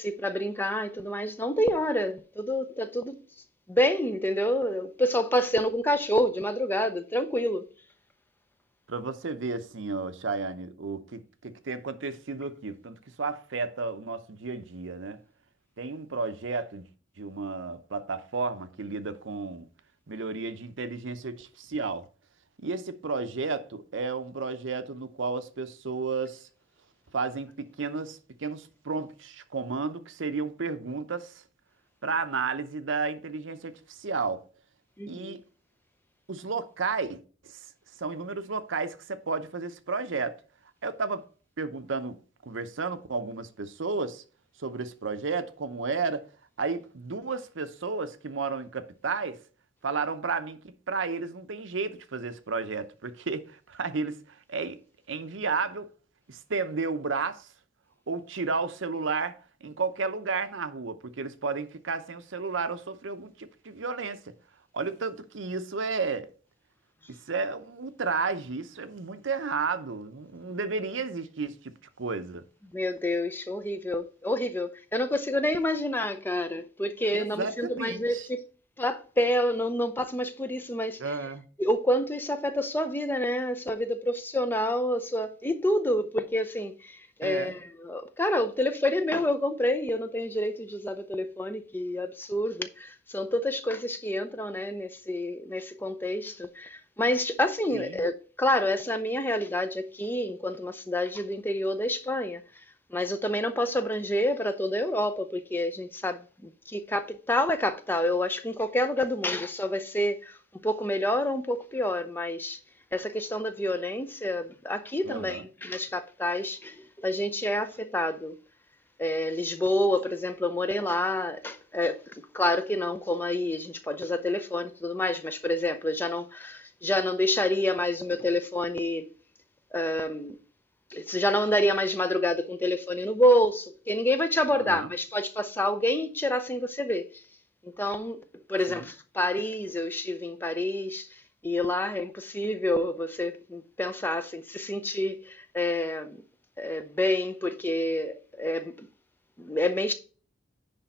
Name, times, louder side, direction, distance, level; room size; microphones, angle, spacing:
voice 1, 0.0-3.2 3.7-7.7 35.0-35.4 72.7-78.5 78.8-81.0 81.6-102.4 102.9-110.4 110.6-112.6 112.9-118.3 119.0-129.1 129.7-130.4 130.9-137.2 137.6-138.2 138.5-146.2 146.6-148.9 149.4-149.9, left 1 dB, 10° left, 0.5 m, -28 dB
voice 2, 8.9-15.2 15.8-16.8 17.2-19.7 20.1-22.1 22.6-26.4 27.1-31.4 32.0-34.4 35.1-35.4 36.3-37.2 38.0-40.4 40.8-41.2 41.6-42.2 42.4-44.2 44.6-46.3 46.6-49.4 49.8-54.2 54.5-54.8 55.1-55.9 56.3-57.5 58.1-64.2 64.7-66.3 67.1-72.4 77.1-78.3 81.0-81.4 87.2-87.6 97.7-98.0 115.0-115.5 134.5-134.9 138.7-138.9, right 4 dB, 80° right, 0.7 m, -32 dB
9.9 x 3.4 x 5.4 m
head